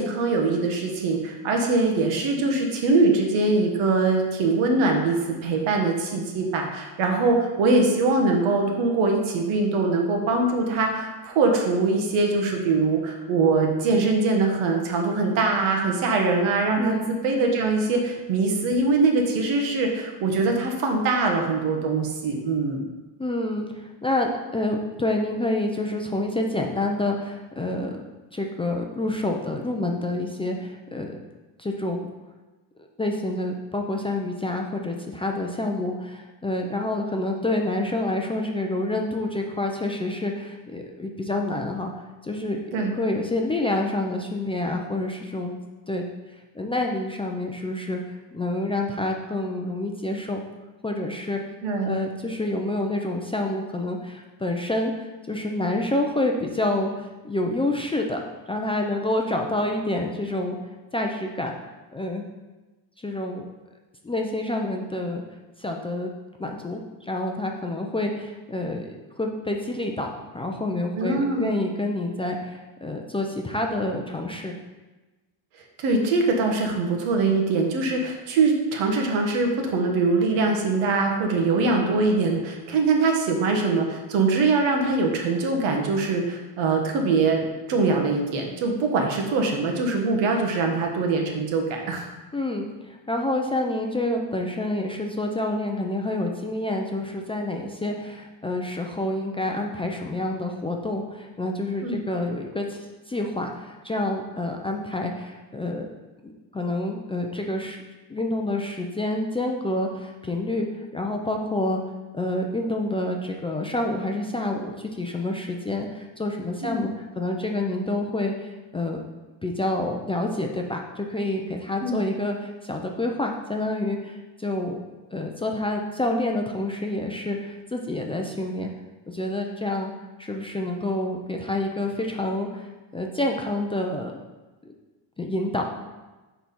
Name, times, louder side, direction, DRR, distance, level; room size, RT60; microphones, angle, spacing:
voice 1, 0.0-22.9 42.7-42.9 51.6-52.0 71.0-71.6 75.8-92.0 101.8-102.0 116.6-116.9 121.8-122.0, right 3 dB, 90° right, 2 dB, 1.4 m, -23 dB
voice 2, 16.8-17.1 23.2-28.0 28.3-31.2 31.6-32.1 33.0-41.9 42.2-45.6 45.9-46.0 46.5-50.4 50.8-51.4 51.8-58.2 58.5-60.6 60.9-61.6 61.9-62.2 63.0-63.4 64.0-65.2 65.6-66.1 66.4-74.5 92.3-102.8 103.1-105.9 106.2-107.8 108.1-111.8 112.1-119.0 119.4-124.8 125.1-128.7 129.1-129.9 130.2-132.7 132.9-134.2 134.7-134.8 135.2-135.7, left 1 dB, 15° left, 1 dB, 0.3 m, -28 dB
6.2 x 4.4 x 5.3 m, 1.2 s
cardioid pair, 150°, 47 cm